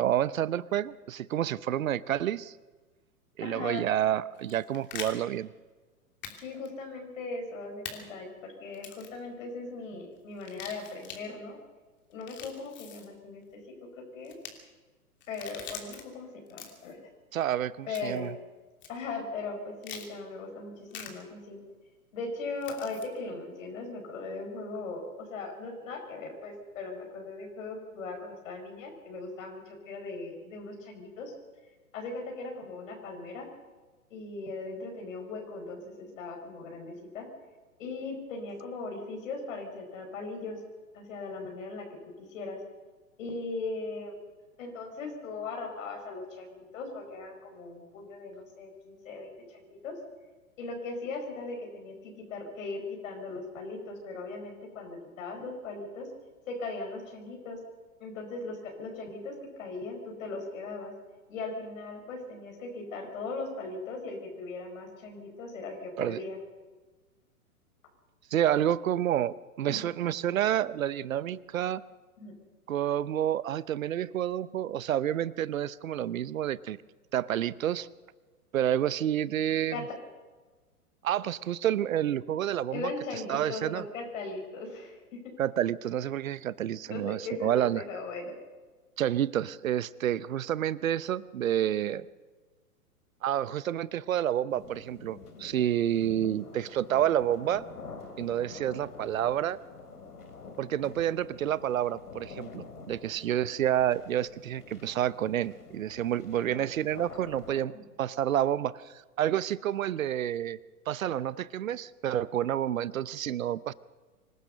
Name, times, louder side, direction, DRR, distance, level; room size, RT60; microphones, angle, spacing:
voice 1, 0.0-2.5 3.4-5.5 17.3-18.3 66.0-66.2 68.3-71.8 72.7-76.8 77.1-77.9 78.5-79.8 81.0-82.9 83.3-83.8 85.4-87.8 89.0-92.1 93.2-97.6 98.2-99.6 100.6-110.6 110.9-113.7, right 11 dB, 60° right, 19 dB, 0.9 m, -29 dB
voice 2, 3.4-3.9 6.4-11.6 12.1-13.6 13.9-14.4 15.3-17.0 17.9-18.3 18.9-21.6 22.1-31.3 31.9-33.5 34.1-37.3 37.8-40.6 40.9-41.9 42.2-42.6 43.2-44.1 44.6-49.9 50.6-56.1 56.5-57.6 58.0-60.9 61.3-66.4 69.7-69.8 72.2-72.3 79.7-79.8 82.7-85.3 86.9-88.3 106.3-106.7 107.7-107.9, left 3 dB, 60° left, 2 dB, 5.1 m, -39 dB
Crunch of bones, 4.3-5.1 6.2-6.4 6.6-6.7 7.8-8.0 8.7-9.2 10.4-11.2 12.1-13.1 14.2-14.5 15.2-16.0 16.5-16.9 17.9-18.3 18.8-18.9 19.8-20.1 20.9-21.1 22.6-23.0, left 7 dB, 25° left, 3.0 m, -43 dB
sound 1, 94.5-107.6, left 4 dB, 80° left, 3.0 m, -47 dB
25.5 x 16.0 x 6.6 m, 1.3 s
figure-of-eight pair, 110°, 45 cm